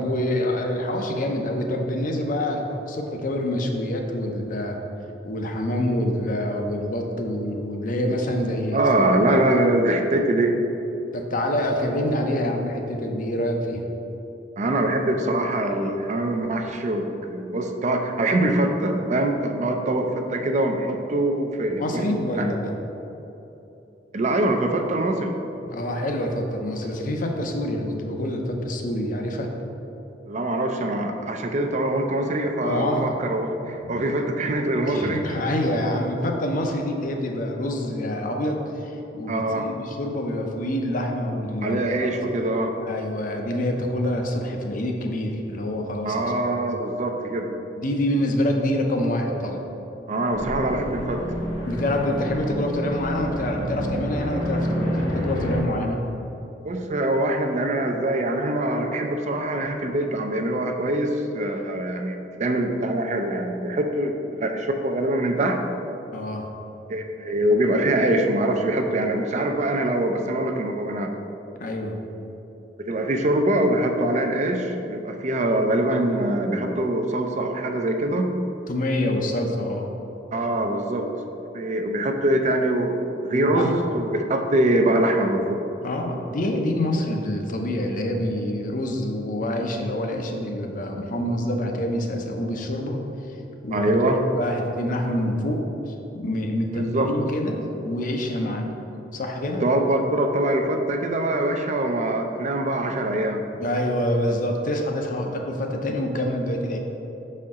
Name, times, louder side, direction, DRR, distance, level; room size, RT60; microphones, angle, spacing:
voice 1, 0.0-4.8 5.2-9.4 11.1-13.8 21.8-22.7 25.6-29.5 32.6-33.1 33.6-33.9 34.9-42.1 42.8-46.5 47.8-49.7 51.6-56.0 66.1-66.5 71.6-72.0 78.7-79.9 83.3-83.7 85.8-93.0 93.3-93.4 93.6-98.7 99.1-99.6 103.5-106.8, left 1 dB, 50° left, 2 dB, 0.6 m, -26 dB
voice 2, 8.7-10.6 14.6-22.6 24.1-25.4 30.3-35.2 39.3-39.7 41.6-42.7 46.0-47.5 50.1-51.3 56.6-65.6 66.9-71.1 72.8-78.3 80.3-81.1 81.5-85.6 93.7-94.2 96.7-97.1 99.6-103.4, right 1 dB, 40° right, 4 dB, 0.5 m, -23 dB
sound 1, 50.3-55.6, equal, 85° left, 1.3 m, -28 dB
6.4 x 4.3 x 3.6 m, 3.0 s
head